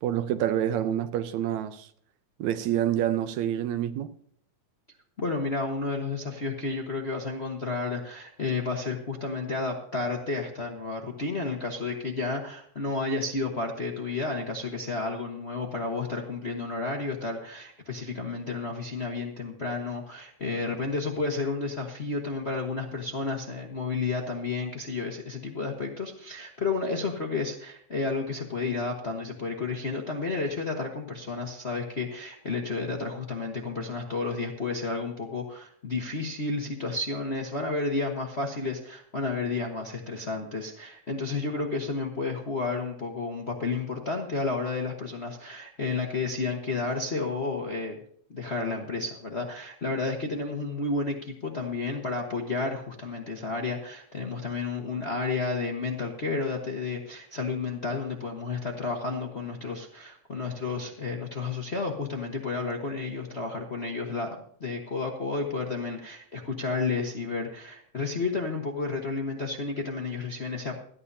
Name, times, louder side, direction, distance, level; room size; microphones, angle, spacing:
voice 1, 0.0-1.9 2.4-4.1, right 11 dB, 80° right, 2.1 m, -27 dB
voice 2, 5.2-48.0 48.3-70.8, left 3 dB, 45° left, 0.8 m, -31 dB
17.5 x 14.0 x 2.8 m
omnidirectional pair, 3.3 m